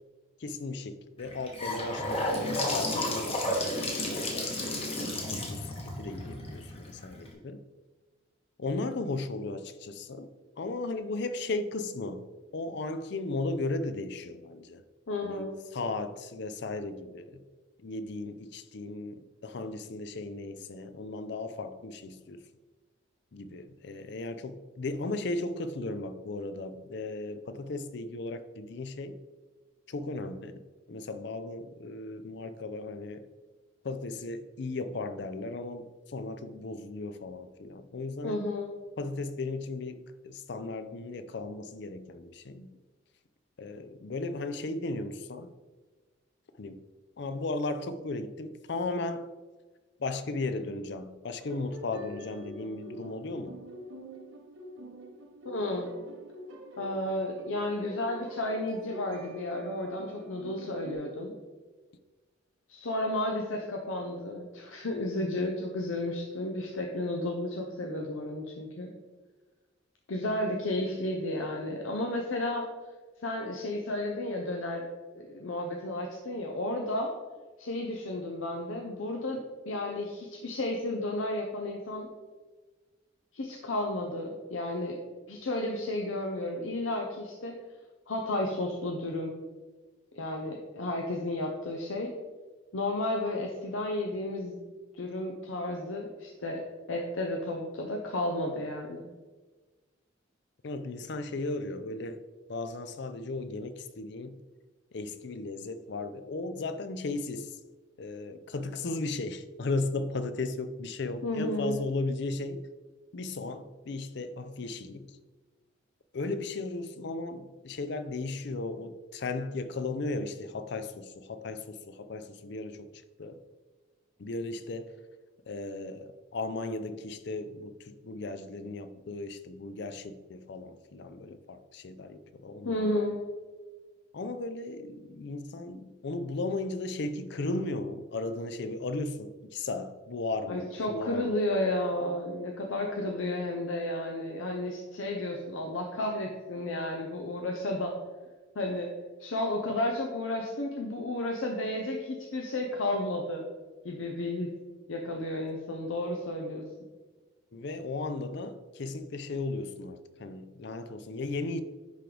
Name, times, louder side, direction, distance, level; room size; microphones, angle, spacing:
voice 1, 0.4-4.6 5.0-7.6 8.6-14.8 15.2-15.4 15.7-17.4 17.8-22.5 23.3-29.2 29.9-30.6 30.9-33.3 33.8-38.4 39.0-42.8 43.6-45.5 46.6-46.8 47.2-49.3 50.0-53.6 100.6-102.2 102.5-104.4 104.9-107.6 108.0-112.7 113.1-115.2 116.1-122.9 123.2-123.4 124.2-124.9 125.5-133.0 134.1-141.4 157.5-161.6, left 2 dB, 60° left, 0.5 m, -36 dB
Gurgling / Sink (filling or washing) / Bathtub (filling or washing), 1.2-7.3, left 1 dB, 30° left, 1.1 m, -32 dB
voice 2, 15.1-15.6 38.2-38.7 55.4-55.9 56.8-61.3 62.7-68.9 70.1-72.7 73.2-74.9 75.2-77.1 77.6-82.1 83.3-85.0 85.3-87.5 88.1-89.3 90.1-92.1 92.7-94.6 94.9-96.6 96.9-99.0 111.2-111.8 132.6-133.2 140.5-147.9 148.5-148.9 149.2-153.4 153.8-154.5 154.9-156.6, left 1 dB, 85° left, 0.7 m, -32 dB
sound 1, 51.4-61.0, equal, 80° right, 0.9 m, -45 dB
10.5 x 3.9 x 3.3 m
head